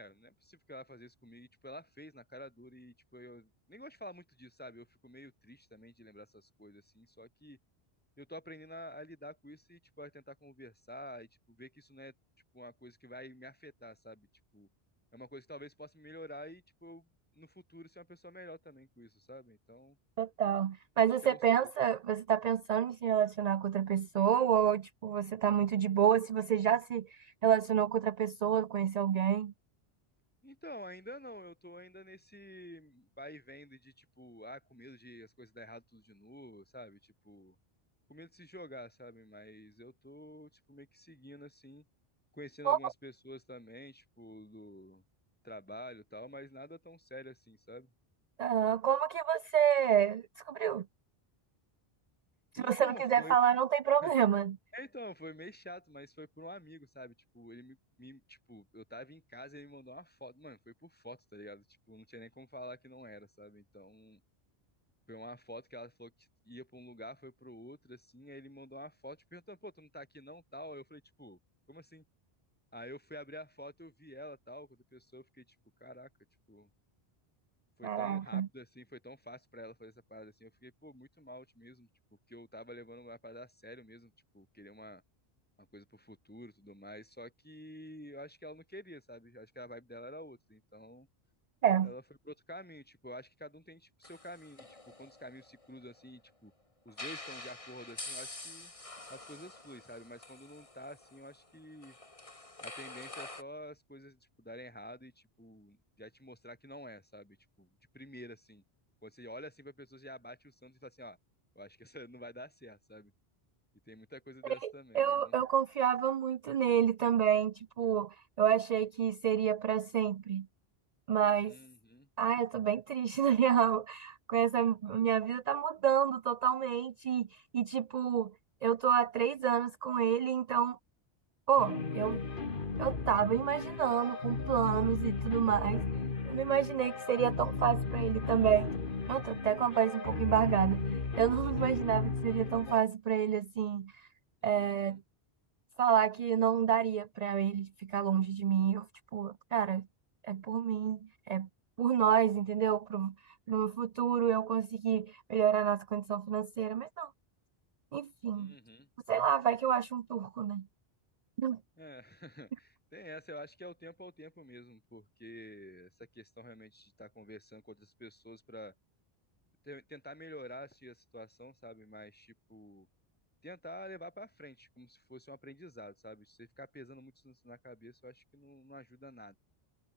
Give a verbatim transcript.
cara, não é possível que ela fazer isso comigo. E, tipo, ela fez na cara dura e, tipo, eu nem gosto de falar muito disso, sabe? Eu fico meio triste também de lembrar essas coisas, assim. Só que eu tô aprendendo a, a lidar com isso e, tipo, a tentar conversar e, tipo, ver que isso não é, tipo, uma coisa que vai me afetar, sabe? Tipo, é uma coisa que talvez possa me melhorar e, tipo, no futuro ser uma pessoa melhor também com isso, sabe? Então... Total. Mas você pensa, você tá pensando em se relacionar com outra pessoa ou, tipo, você tá muito de boa se você já se relacionou com outra pessoa, conheceu alguém? Então, ainda não, eu tô ainda nesse vai e vem de, tipo, ah, com medo de as coisas dar errado tudo de novo, sabe? Tipo, com medo de se jogar, sabe? Mas eu tô, tipo, meio que seguindo, assim, conhecendo algumas pessoas também, tipo, do trabalho e tal, mas nada tão sério assim, sabe? Ah, como que você descobriu? Se você não Então, quiser foi. falar, não tem problema. É, Então, foi meio chato, mas foi por um amigo, sabe? Tipo, ele me, me- Tipo, eu tava em casa e ele me mandou uma foto. Mano, foi por foto, tá ligado? Tipo, não tinha nem como falar que não era, sabe? Então, foi uma foto que ela falou que ia pra um lugar, foi pro outro, assim. Aí ele mandou uma foto, tipo, perguntando, pô, tu não tá aqui não, tal? Aí eu falei, tipo, como assim? Aí eu fui abrir a foto, eu vi ela, tal, com outra pessoa, eu fiquei, tipo, caraca, tipo, foi tão Caraca. rápido assim, foi tão fácil pra ela fazer essa parada assim. Eu fiquei, pô, muito mal mesmo, tipo, porque eu tava levando uma parada a sério mesmo, tipo, querer uma, uma coisa pro futuro e tudo mais. Só que eu acho que ela não queria, sabe? Eu acho que a vibe dela era outra. Então, É. ela foi pro outro caminho, tipo, eu acho que cada um tem, tipo, seu caminho. Tipo, quando os caminhos se cruzam assim, tipo, os dois estão de acordo assim, eu acho que as coisas fluem, sabe? Mas quando não tá assim, eu acho que a tendência é só as coisas, tipo, darem errado e, tipo, já te mostrar que não é, sabe? Tipo, de primeira, assim. Quando você olha assim pra pessoa, você já bate o santo e fala assim, ó, eu acho que essa não vai dar certo, sabe? E tem muita coisa dessa também, Eu, né? eu confiava muito nele também, tipo, eu achei que seria pra sempre, mas, Uhum. ai, eu tô bem triste, na real, com essa, minha vida tá mudando totalmente, e, e, tipo, eu tô há três anos com ele, então, pô, eu, eu tava imaginando com planos e tudo mais, eu não imaginei que seria tão fácil pra ele também, eu tô até com a voz um pouco embargada, eu não imaginava que seria tão fácil pra ele, assim, falar que não daria pra ele ficar longe de mim. Eu, tipo, cara, é por mim, é por nós, entendeu? Pro, pro meu futuro eu conseguir melhorar a nossa condição financeira, mas não. Enfim, Uhum. sei lá, vai que eu acho um turco, né? É. Tem essa, eu acho que é o tempo ao tempo mesmo, porque essa questão realmente de estar conversando com outras pessoas pra te- tentar melhorar assim, a situação, sabe? Mas, tipo, tentar levar pra frente, como se fosse um aprendizado, sabe? Se você ficar pesando muito isso na cabeça, eu acho que não, não ajuda nada.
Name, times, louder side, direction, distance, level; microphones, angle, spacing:
voice 1, 0.0-7.6 8.2-12.1 12.5-14.3 14.5-14.7 15.1-17.1 17.3-20.0 21.2-21.7 30.4-37.5 38.1-41.8 42.3-45.0 45.4-47.9 52.6-53.4 54.0-54.1 54.7-64.2 65.1-71.4 71.7-72.0 72.7-75.4 75.8-76.1 76.5-76.7 77.8-81.9 82.3-85.0 85.6-91.1 91.8-96.5 96.8-98.7 99.1-102.0 102.6-107.7 107.9-108.6 109.0-111.2 111.5-113.1 113.9-115.3 121.4-122.1 141.4-141.7 144.4-145.0 158.3-158.9 161.8-168.7 169.6-172.9 173.4-179.4, equal, 10° left, 3.3 m, -49 dB
voice 2, 20.2-29.5 42.6-42.8 48.4-50.9 52.5-54.6 77.8-78.5 91.6-91.9 114.6-120.5 121.1-121.6 122.2-128.3 128.6-130.8 131.5-132.2 132.8-135.8 136.3-138.7 139.1-140.9 141.2-144.1 144.4-145.0 145.8-148.9 149.1-149.9 150.2-151.0 151.3-151.5 151.8-153.1 153.5-157.1 157.9-158.5 159.1-160.7 161.4-161.6, right 9 dB, 50° right, 0.5 m, -29 dB
sound 1, 94.0-96.1 96.9-103.4, left 2 dB, 30° left, 2.3 m, -47 dB
sound 2, 131.6-142.8, left 4 dB, 55° left, 1.9 m, -35 dB
omnidirectional pair, 1.1 m